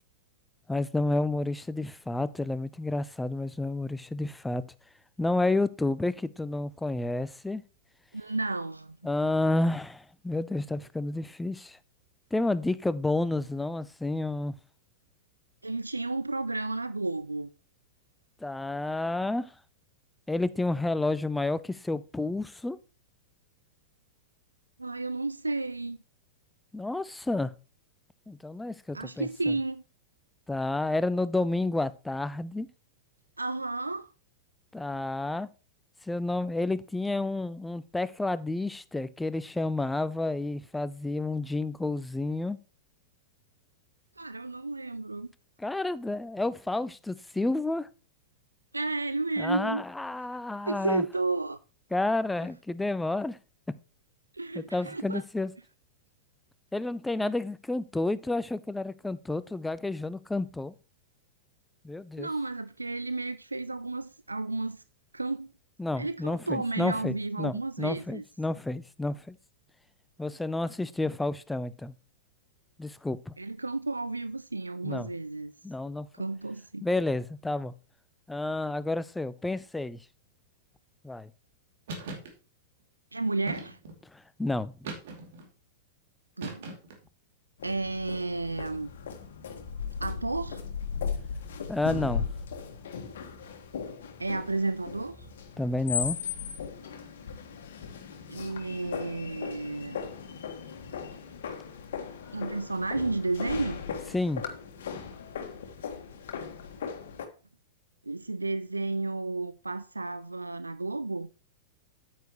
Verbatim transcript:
Mas não é humorista de fato, ele é muito engraçado, mas não é humorista de fato. Não é youtuber que tu não conhece. Não. Ah, meu Deus, tá ficando difícil. Tem uma dica bônus, não? Assim, um... Ele tinha um programa na Globo. Tá. Ele tem um relógio maior que seu pulso. Ah, eu não sei. Nossa! Então não é isso que eu tô Acho que pensando. sim. Tá, era no domingo à tarde. Aham. Tá. Seu nome, ele tinha um, um tecladista que ele chamava e fazia um jinglezinho. Cara, eu não lembro. Cara, é o Fausto Silva? É, ele mesmo. Ah, Acertou. cara, que demora. Eu tava ficando ansioso. Ele não tem nada que cantou e tu achou que ele era cantor, tu gaguejou no cantor. Meu Não, Deus. mas é porque ele meio que fez algumas, algumas can... Não, Ele não cantou, fez, né, não ao fez, vivo não, algumas não fez, vezes. não fez, não fez. Você não assistia Faustão, então. Desculpa. Ele cantou ao vivo, sim, algumas Não, vezes. não, não foi. Cantou, sim. Beleza, tá bom. Ah, agora sou eu. Pensei. Vai. É mulher? Não, É ator? ah, não, É apresentador? também não. É personagem de desenho? Sim, Esse desenho passava na Globo?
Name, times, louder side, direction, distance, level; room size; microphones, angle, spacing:
voice 1, 0.7-4.6 5.2-7.6 9.0-11.8 12.3-14.5 18.4-19.5 20.3-22.8 26.7-27.5 28.3-29.6 30.5-32.7 34.7-35.5 36.1-42.6 45.6-47.9 49.4-51.0 51.9-53.4 54.5-55.5 56.7-60.7 61.8-62.3 65.8-69.3 70.2-71.9 72.8-73.3 74.8-75.1 75.6-76.3 76.8-77.7 78.3-80.0 81.0-81.3 84.1-84.9 91.7-92.3 95.6-96.2 104.1-104.4, left 2 dB, 5° left, 0.6 m, -30 dB
voice 2, 8.1-9.0 15.6-17.5 24.8-26.0 28.9-29.8 33.4-34.1 44.2-45.3 48.7-49.8 50.7-51.6 54.3-55.2 62.2-64.8 65.1-65.5 66.0-68.2 73.4-75.5 76.1-76.8 83.1-83.8 86.4-86.7 87.6-88.9 90.0-90.6 94.2-95.3 98.3-100.0 102.3-103.8 108.1-111.3, right 2 dB, 85° right, 0.4 m, -32 dB
sound 1, 81.9-82.3 83.5-84.0 84.8-85.5 86.4-87.0, right 3 dB, 60° right, 2.7 m, -39 dB
sound 2, 87.6-107.3, left 7 dB, 65° left, 1.6 m, -37 dB
9.3 x 9.2 x 3.1 m
figure-of-eight pair, 95°, 0 cm